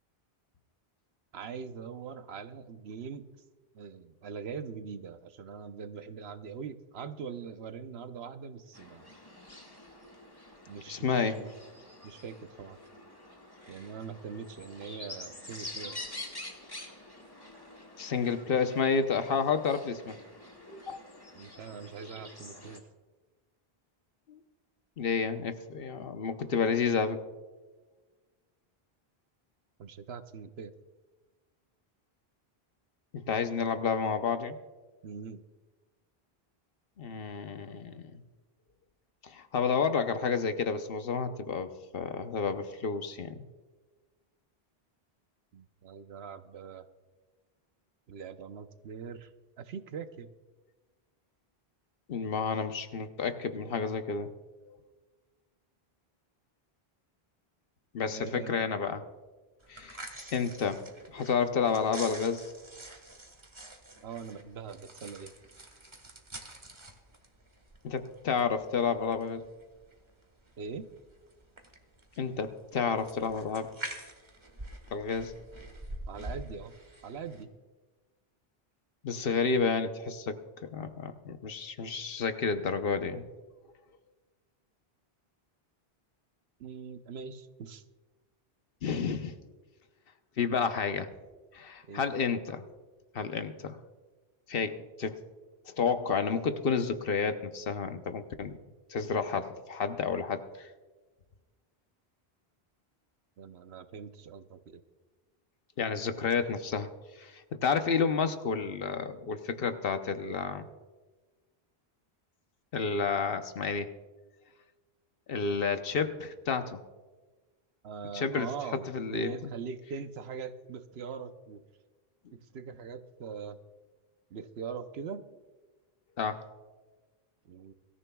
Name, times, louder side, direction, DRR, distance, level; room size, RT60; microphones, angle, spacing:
voice 1, 1.3-3.3 3.7-9.1 10.7-11.5 12.0-12.8 13.7-16.0 21.3-22.8 29.8-30.7 35.0-35.4 45.5-46.9 48.1-49.3 49.6-50.3 58.1-58.6 64.0-65.3 70.6-70.9 76.1-76.7 77.0-77.5 86.6-87.8 91.9-92.1 103.4-104.8 117.8-121.6 122.3-123.6 124.3-125.2 127.4-127.7, right 6 dB, 80° right, 10 dB, 1.0 m, -42 dB
sound 1, 8.7-22.8, left 2 dB, 20° left, 1.7 m, -47 dB
voice 2, 10.9-11.4 18.0-20.2 20.7-21.0 24.3-24.4 25.0-27.2 33.1-34.6 37.0-38.2 39.2-43.4 52.1-54.3 54.7-54.8 57.9-59.0 59.7-60.0 60.3-60.9 61.1-62.5 67.8-69.5 72.2-73.7 74.9-75.3 79.0-83.2 88.8-89.3 90.4-91.1 91.5-92.6 93.1-93.8 94.5-95.2 95.8-98.6 98.9-100.7 105.8-106.9 107.2-110.7 112.7-113.9 115.3-116.8 118.1-119.5 126.2-126.4, left 5 dB, 65° left, 9 dB, 1.0 m, -30 dB
sound 2, 59.6-77.4, right 1 dB, 30° right, 1.4 m, -47 dB
23.0 x 14.0 x 2.3 m, 1.3 s
omnidirectional pair, 1.0 m